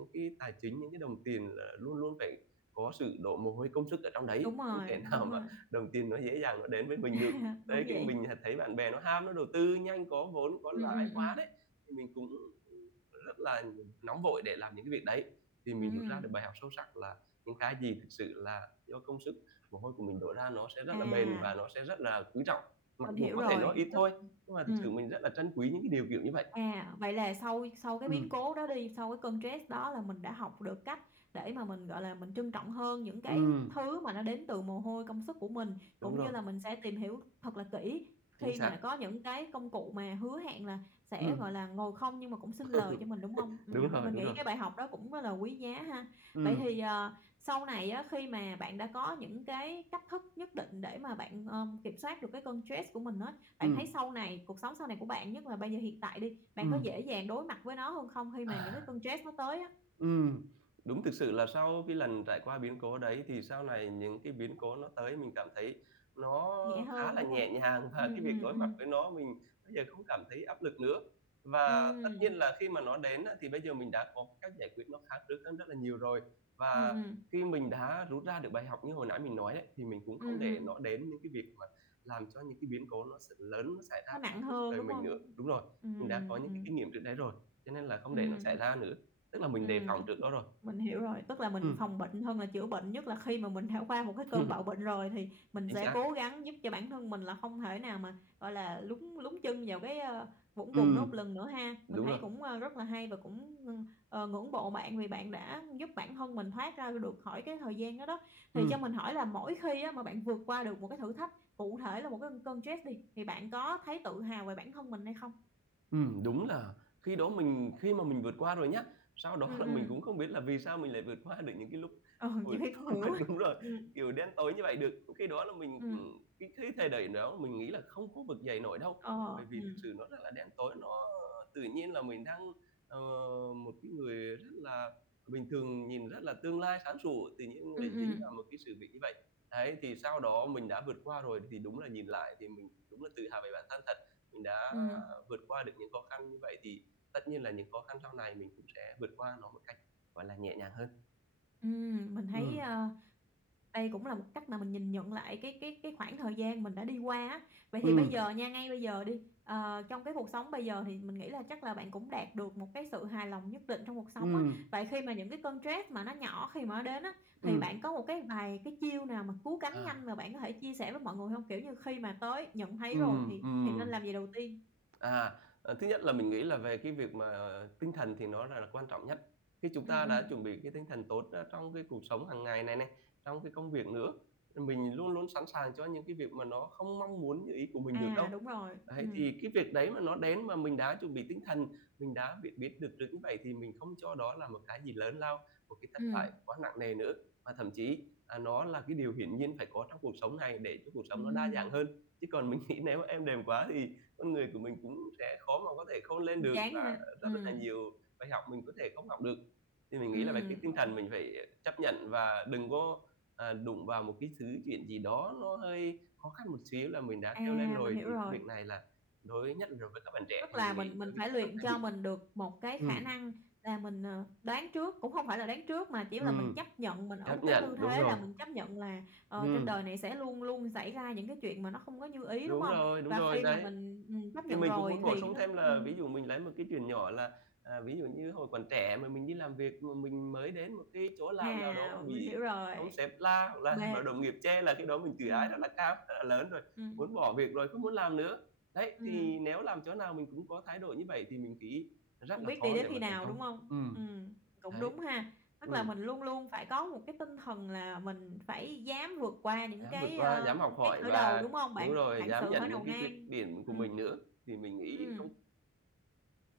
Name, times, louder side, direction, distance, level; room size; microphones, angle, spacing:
voice 1, 0.0-2.4 2.8-7.3 7.7-11.5 11.9-15.2 15.7-17.1 17.5-19.4 19.7-22.7 23.0-24.2 24.5-26.5 28.1-28.3 33.3-33.7 36.0-36.3 38.4-38.8 41.2-41.5 42.7-43.0 43.4-44.4 46.3-46.7 53.6-53.9 56.6-56.9 58.5-58.9 60.0-60.5 60.9-65.8 66.2-69.4 69.7-71.0 71.4-76.2 76.6-77.0 77.3-81.7 82.1-84.4 84.7-85.6 86.0-87.3 87.7-89.0 89.3-90.5 91.6-91.8 94.3-94.5 95.7-96.0 100.7-101.1 101.9-102.2 108.5-108.8 115.9-116.7 117.0-122.0 122.4-123.5 124.0-126.1 126.4-129.0 129.4-132.5 132.9-134.9 135.3-139.1 139.5-144.0 144.3-146.8 147.1-148.5 148.7-149.7 150.2-150.9 152.3-152.6 157.8-158.1 164.2-164.6 167.4-167.7 169.7-169.9 172.9-173.9 175.0-179.2 179.6-182.9 183.3-184.2 184.5-188.3 188.9-191.7 192.0-195.4 196.1-197.2 197.5-198.0 198.3-201.9 202.2-207.9 208.2-209.4 209.9-213.0 213.4-216.0 216.2-218.8 219.2-221.2 221.6-221.8 222.8-223.0 226.2-226.6 227.3-228.2 229.4-229.7 232.5-233.7 234.5-237.4 237.6-242.4 242.8-246.6 247.0-248.4 248.7-251.8 252.2-253.4 253.7-254.0 254.7-254.9 255.7-255.9 259.8-261.4 261.8-264.2 264.5-265.3, right 5 dB, 75° right, 0.6 m, -36 dB
voice 2, 4.4-5.5 7.1-8.1 10.7-11.4 15.8-16.3 20.9-21.5 23.1-23.8 24.6-24.9 26.5-38.0 38.4-40.8 41.1-59.7 66.6-67.4 68.0-68.8 71.7-72.2 76.7-77.2 80.2-80.7 84.1-85.3 85.8-86.7 88.1-88.6 89.6-90.0 90.6-98.1 98.4-100.3 100.6-103.8 104.1-111.3 111.6-115.3 119.5-120.0 122.2-123.2 123.6-123.8 125.8-126.1 129.0-129.8 137.8-138.2 144.7-145.0 151.6-152.9 153.7-159.2 159.5-167.1 167.4-174.6 179.9-180.3 187.9-189.2 196.0-196.3 201.1-201.7 206.4-207.0 207.2-207.7 210.1-210.8 217.3-218.4 220.5-223.3 223.6-226.5 226.8-232.8 233.1-235.9 241.4-242.9 243.7-244.0 245.2-245.5 246.8-247.0 249.0-249.3 252.3-254.4 254.6-255.3 255.6-260.6 260.8-263.3 263.7-263.9 264.9-265.3, equal, 10° right, 1.1 m, -40 dB
8.9 x 5.1 x 7.6 m
head